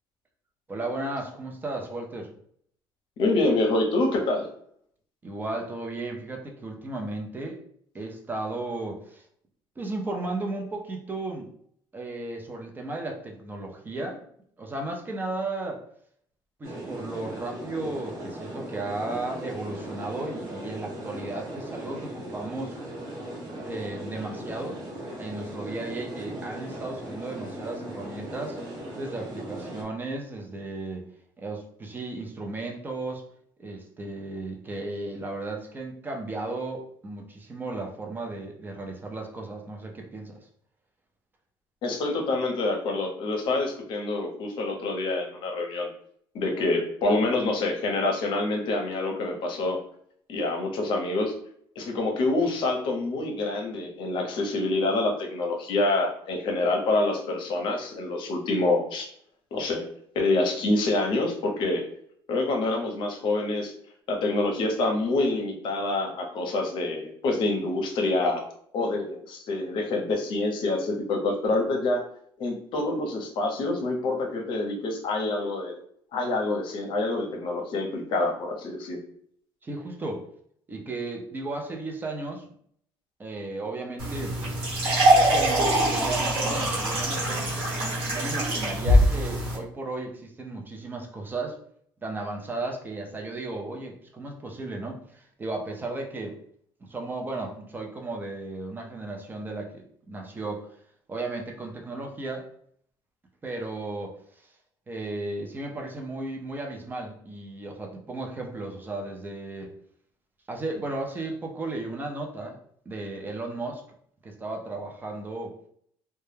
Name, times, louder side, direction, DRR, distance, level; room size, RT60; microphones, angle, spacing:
voice 1, 0.7-2.3 5.2-7.6 7.9-9.3 9.8-11.5 11.9-14.2 14.6-15.8 16.6-22.8 23.7-24.8 25.2-28.6 28.9-31.1 31.4-33.2 33.6-40.4 79.6-80.3 80.7-82.5 83.2-84.4 85.1-87.5 88.1-91.6 92.0-96.4 96.8-100.7 101.1-102.5 103.4-104.2 104.4-104.5 104.9-109.7 110.5-112.6 112.9-113.8 114.2-115.5, right 2 dB, 20° right, 1 dB, 0.4 m, -35 dB
voice 2, 3.2-4.5 41.8-45.9 46.3-49.8 50.3-51.3 51.8-59.1 59.5-59.8 60.1-61.9 62.3-63.7 64.1-68.4 68.7-72.0 72.4-75.7 76.1-79.0, left 2 dB, 65° left, 2 dB, 0.6 m, -26 dB
sound 1, 16.6-29.8, right 1 dB, 40° right, 0.9 m, -38 dB
sound 2, 84.0-89.6, right 1 dB, 85° right, 1.0 m, -23 dB
2.2 x 2.1 x 3.1 m, 0.65 s
cardioid pair, 135°, 9 cm